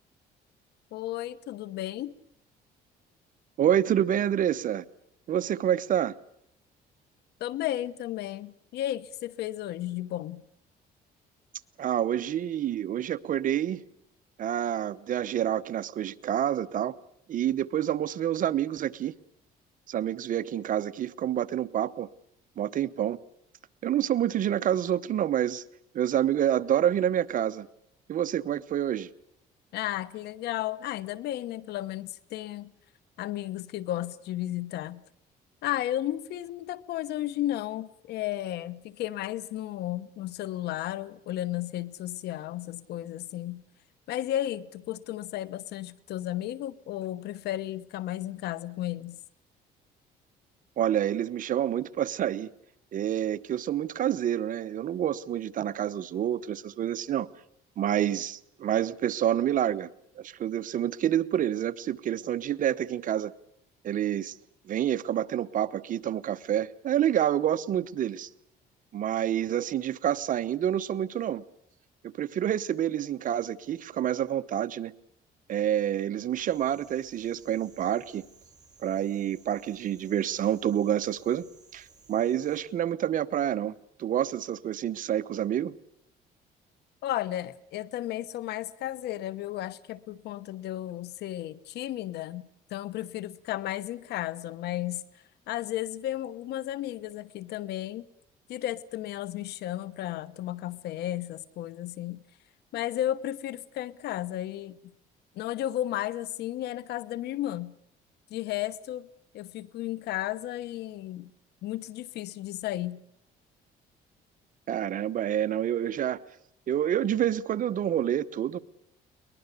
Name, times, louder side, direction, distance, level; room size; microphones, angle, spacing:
voice 1, 0.9-2.1 7.4-10.4 29.7-32.7 33.2-35.0 35.6-43.6 44.1-49.2 87.0-95.0 95.5-98.1 98.5-102.2 102.7-104.8 105.3-107.8 108.3-109.1 109.3-111.3 111.6-113.0, left 13 dB, 75° left, 1.1 m, -33 dB
voice 2, 3.6-4.8 5.3-6.1 11.8-13.8 14.4-16.9 17.3-19.1 19.9-22.1 22.6-23.2 23.8-25.6 25.9-27.7 28.1-29.1 50.8-52.5 52.9-57.3 57.8-59.9 60.2-63.3 63.8-64.4 64.7-68.3 68.9-71.4 72.0-74.9 75.5-78.2 78.8-81.4 81.7-85.7 114.7-116.2 116.7-118.6, right 10 dB, 50° right, 1.0 m, -28 dB
sound 1, 76.3-82.6, right 4 dB, 25° right, 7.8 m, -58 dB
22.0 x 20.5 x 8.4 m
cardioid pair, 110°, 17 cm